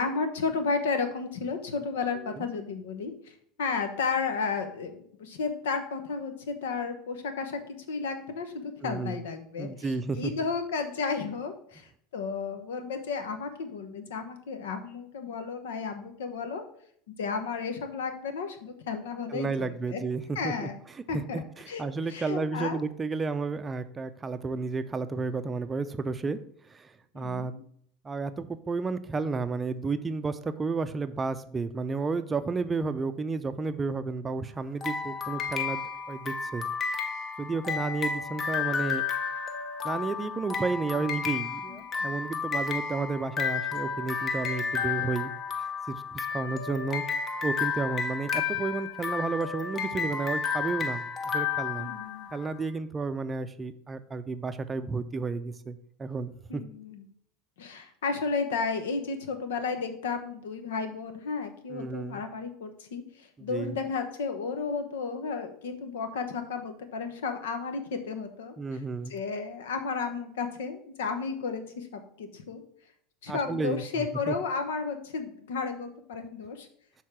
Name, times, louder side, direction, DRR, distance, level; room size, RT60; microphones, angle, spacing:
voice 1, 0.0-11.9 12.1-16.6 17.1-20.0 20.3-20.8 21.1-21.4 21.7-21.8 22.1-22.8 27.1-27.6 41.7-41.8 51.8-52.3 56.5-57.0 57.6-68.8 69.1-72.6 73.2-76.7, left 5 dB, 85° left, 8 dB, 0.9 m, -33 dB
voice 2, 8.8-9.2 9.6-10.3 19.3-20.7 21.1-26.4 26.7-27.5 28.0-36.7 37.4-39.1 39.8-45.3 45.9-51.9 52.3-56.6 61.7-62.2 63.4-63.8 68.6-69.2 73.3-74.4, right 4 dB, 20° right, 11 dB, 0.5 m, -32 dB
sound 1, 34.8-52.5, left 6 dB, 35° left, 0.8 m, -32 dB
6.5 x 3.6 x 5.9 m, 0.64 s
supercardioid pair, 105°, 0 cm